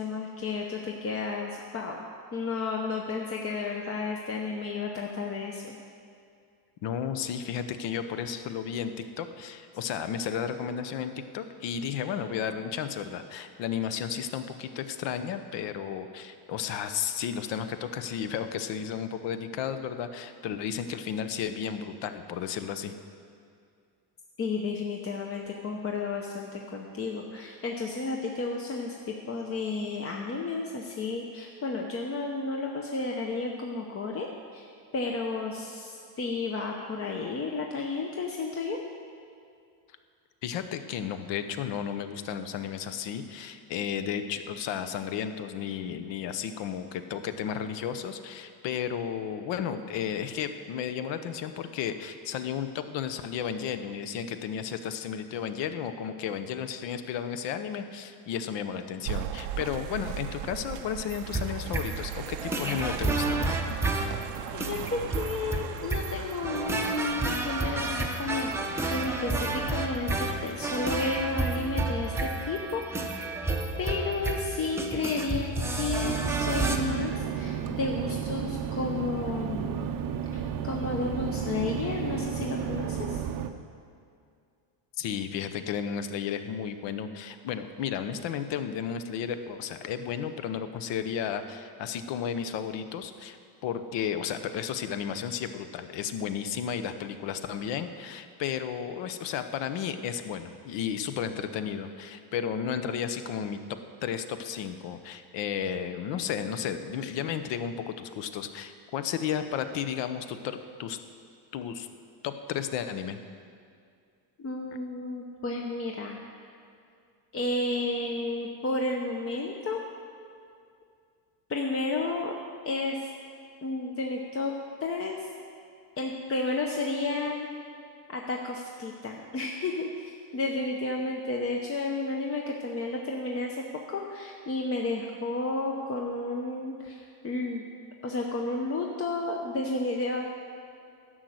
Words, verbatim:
Que tú te quedas, wow, no, no pensé que de verdad este anime iba a tratar de eso. No, sí, fíjate que yo por eso lo vi en TikTok. O sea, me salió la recomendación en TikTok y dije, bueno, voy a darle un chance, ¿verdad? La animación sí está un poquito extraña, pero, o sea, sí, los temas que toca sí veo que se dicen un poco delicados, ¿verdad? Pero le dicen que el final sí es bien brutal, por decirlo así. Sí, definitivamente concuerdo bastante contigo. Entonces, ¿a ti te gustan ese tipo de animes así? Bueno, yo no, no lo consideraría como gore, pero sí va por ahí la tangente, siento yo. Fíjate que no, de hecho no, no me gustan los animes así, eh, de hecho, o sea, sangrientos ni, ni así como que toque temas religiosos, pero bueno, eh, es que me llamó la atención porque salió un top donde salía Evangelion y decían que tenía cierta similitud de Evangelion o como que Evangelion se había inspirado en ese anime y eso me llamó la atención. Pero bueno, en tu caso, ¿cuáles serían tus animes favoritos o qué tipo de género te gusta? Fíjate que no tengo un género así como en específico de decirte, solo veo anime de este tipo, pero sí creería que soy más de gustos como, como Demon Slayer, no sé si lo conoces. Sí, fíjate que Demon Slayer es muy bueno. Bueno, mira, honestamente, un Demon Slayer, o sea, es bueno, pero no lo consideraría así como de mis favoritos, porque, o sea, pero eso sí, la animación sí es brutal, es buenísima y las películas también, pero, es- o sea, para mí es bueno y súper entretenido, pero no entraría así como en mi top tres, top cinco. Eh, no sé, no sé, ya me intrigó un poco tus gustos. ¿Cuál sería para ti, digamos, tu tor- tus, tus top tres de anime? Mm, pues mira, eh, por el momento, primero es mm, de mi top tres. El primero sería Attack of Titan. Definitivamente. De hecho, es un anime que también lo terminé hace poco y me dejó con un, l- o sea, con un luto definitivamente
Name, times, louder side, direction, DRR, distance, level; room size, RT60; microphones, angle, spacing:
voice 1, 0.0-2.0 2.3-5.8 24.4-34.7 34.9-38.8 64.5-73.3 73.8-79.9 80.3-83.2 114.4-116.2 117.3-119.8 121.5-122.3 122.6-123.1 123.6-124.5 124.8-125.3 126.0-127.5 128.1-137.6 138.0-140.2, left 3 dB, 30° left, 0 dB, 0.8 m, -32 dB
voice 2, 6.8-22.9 40.4-63.4 85.0-93.4 93.6-103.6 104.0-111.0 111.5-111.9 112.2-113.2, left 8 dB, 60° left, 9 dB, 0.9 m, -33 dB
sound 1, 59.0-71.8, right 11 dB, 85° right, 0.8 m, -39 dB
sound 2, 61.1-76.8, right 2 dB, 5° right, 0.7 m, -30 dB
sound 3, 76.0-83.5, right 8 dB, 45° right, 0.6 m, -32 dB
11.0 x 6.3 x 8.0 m, 2.3 s
cardioid pair, 130°, 50 cm